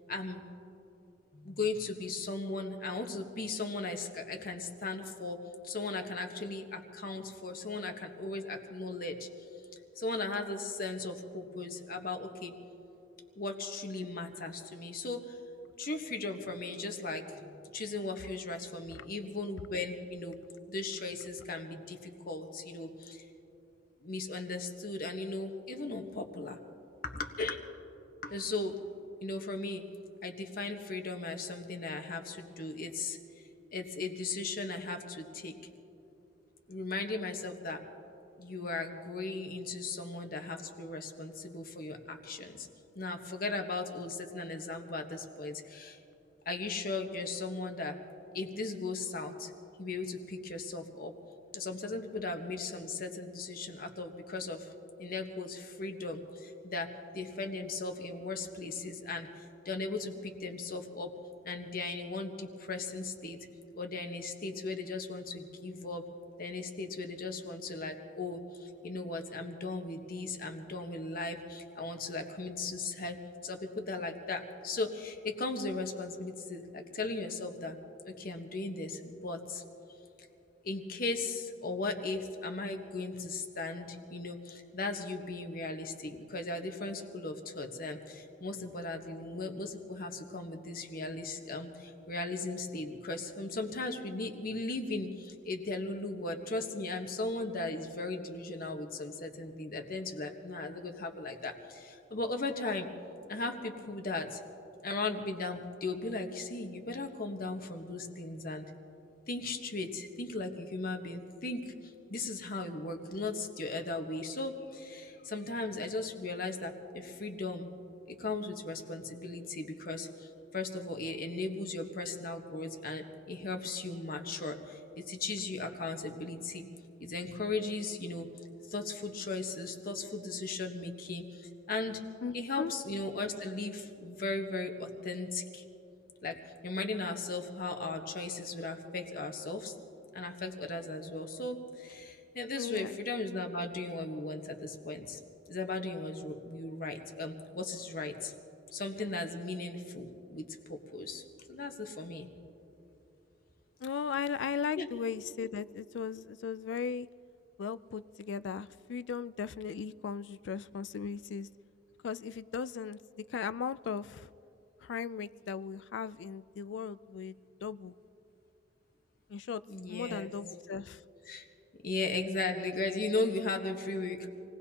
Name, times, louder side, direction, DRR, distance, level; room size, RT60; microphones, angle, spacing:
voice 1, 0.1-0.4 1.3-9.3 10.0-12.6 13.4-15.4 15.8-20.4 20.7-23.2 24.0-26.6 27.0-27.6 28.2-28.8 29.2-29.8 30.2-33.4 33.7-35.5 36.7-37.8 38.4-42.7 42.9-46.0 46.4-48.0 48.3-49.5 49.8-51.1 51.5-54.7 55.0-56.9 57.1-61.2 61.4-63.4 63.7-66.0 66.4-77.8 78.0-79.6 80.6-102.9 103.3-104.4 104.8-108.7 109.3-117.7 118.1-126.7 127.0-128.3 128.7-132.0 132.3-135.6 136.2-136.4 136.6-139.7 140.1-145.2 145.5-148.3 148.7-152.3 154.7-154.9 169.7-170.3 171.3-171.5 171.8-174.3, left 3 dB, 50° left, 5 dB, 1.2 m, -37 dB
voice 2, 132.2-132.7 142.6-142.9 153.8-157.1 157.6-161.5 162.0-164.3 164.8-167.9 169.3-169.6 169.9-171.0, left 6 dB, 80° left, 19 dB, 0.3 m, -37 dB
27.0 x 18.5 x 2.9 m, 2.9 s
head